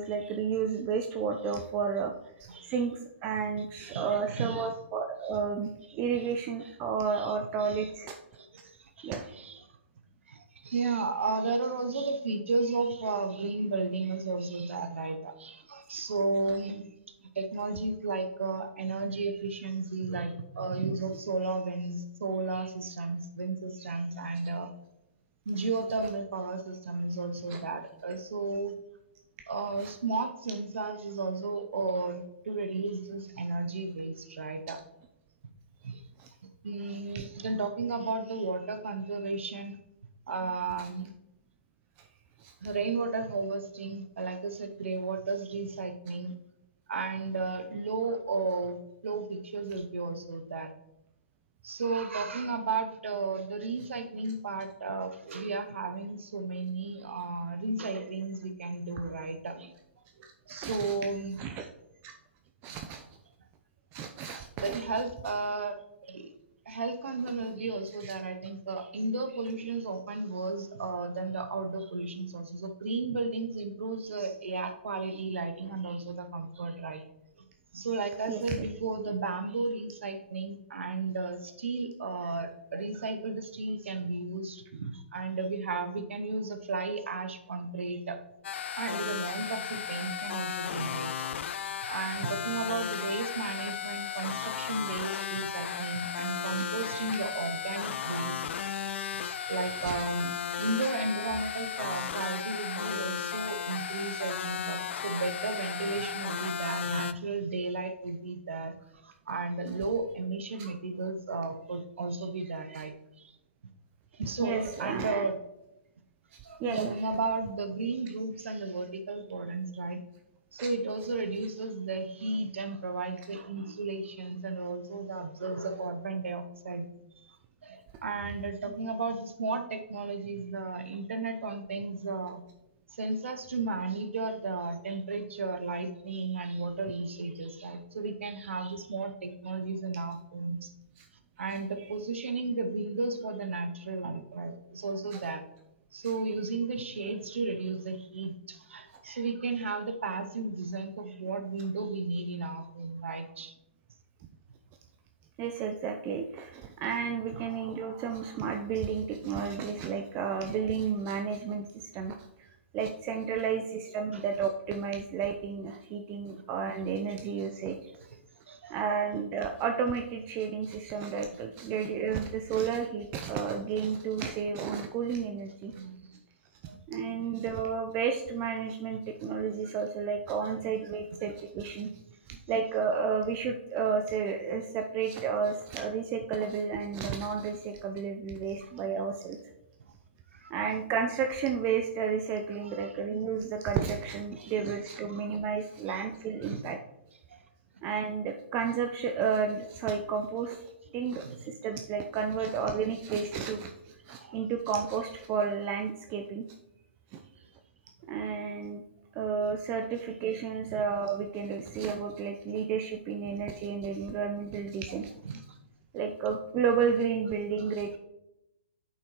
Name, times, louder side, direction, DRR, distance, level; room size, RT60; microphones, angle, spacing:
voice 1, 0.0-2.1 2.4-8.1 9.0-9.2 27.5-27.6 29.8-29.9 36.2-36.3 37.1-37.2 42.4-42.5 60.5-60.9 61.4-61.7 62.0-62.1 62.6-63.0 63.9-64.8 68.0-68.1 78.3-78.4 99.8-100.0 114.4-115.3 116.6-116.9 120.6-120.7 155.4-161.7 161.9-162.3 162.7-167.8 168.7-175.7 176.9-181.9 182.5-189.4 190.5-196.8 197.8-200.6 200.9-206.4 207.1-207.2 208.1-208.8 209.2-215.1 215.9-218.0, right 6 dB, 30° right, 5 dB, 0.6 m, -32 dB
voice 2, 3.6-4.7 6.2-6.3 6.6-6.7 7.1-7.9 8.3-9.7 10.3-16.9 17.4-24.7 25.5-28.7 29.5-34.8 35.8-36.0 36.6-39.8 40.3-41.1 42.6-46.3 46.9-50.7 51.6-59.7 60.2-61.4 62.7-62.8 64.6-66.3 66.7-77.0 77.7-88.2 88.8-91.3 91.6-98.4 99.0-113.3 114.1-115.4 116.4-120.0 120.5-126.9 127.2-132.4 132.9-140.7 141.4-145.4 145.9-153.5 157.3-157.4 160.3-160.4 163.5-163.6 164.1-164.2 168.1-168.2 168.5-169.0 171.3-171.4 175.7-176.2 176.7-176.8 182.3-182.4 188.6-188.7 189.8-189.9 190.3-190.5 192.6-193.0 194.3-195.3 195.8-196.0 196.4-196.6 197.3-197.4 201.2-201.5 204.1-204.4 210.7-211.0 214.9-215.0 215.2-215.4 217.6-217.7, right 3 dB, 80° right, 8 dB, 0.8 m, -34 dB
sound 1, 88.4-107.1, left 8 dB, 70° left, 0.4 m, -35 dB
9.7 x 5.6 x 3.0 m, 0.87 s
hypercardioid pair, 125°, 7 cm